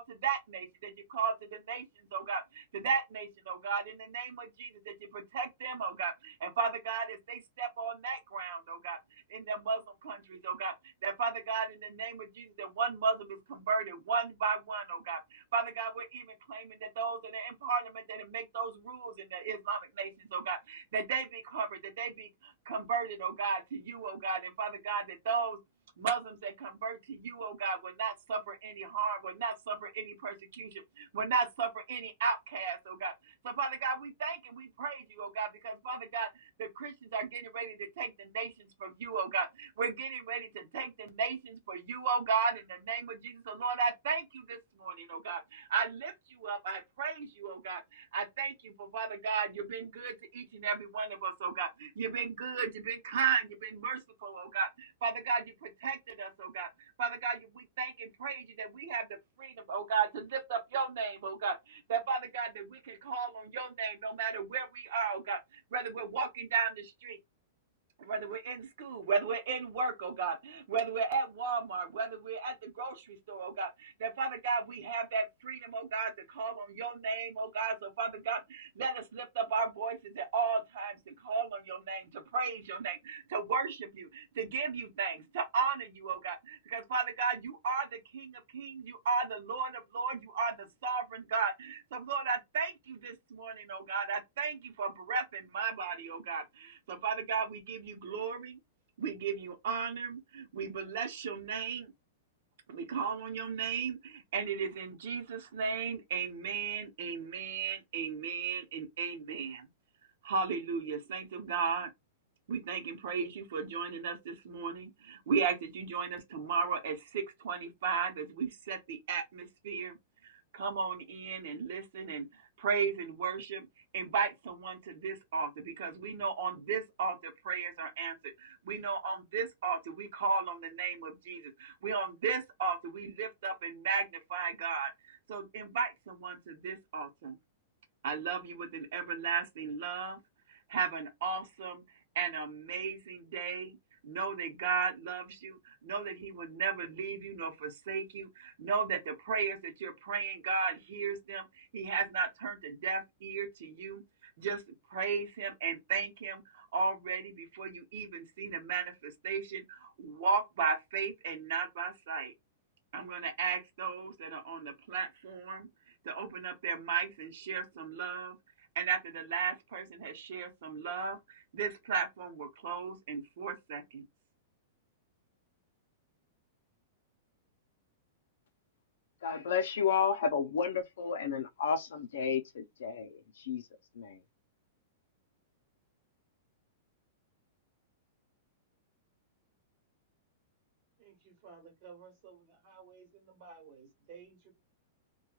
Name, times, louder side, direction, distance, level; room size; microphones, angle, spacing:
voice 1, 0.0-1.8 2.1-9.0 9.3-10.7 11.0-25.6 26.0-59.1 59.4-67.2 68.0-98.6 99.0-101.9 102.7-109.7 110.2-111.9 112.5-120.0 120.5-123.7 123.9-137.4 138.0-140.2 140.5-141.8 142.1-143.8 144.0-162.3 162.9-165.7 166.0-168.4 168.8-174.0, right 5 dB, 55° right, 0.8 m, -35 dB
voice 2, 179.2-183.6 183.9-184.2, left 6 dB, 80° left, 0.5 m, -32 dB
voice 3, 191.0-194.5, right 6 dB, 35° right, 1.3 m, -54 dB
2.9 x 2.2 x 2.3 m
supercardioid pair, 170°, 0 cm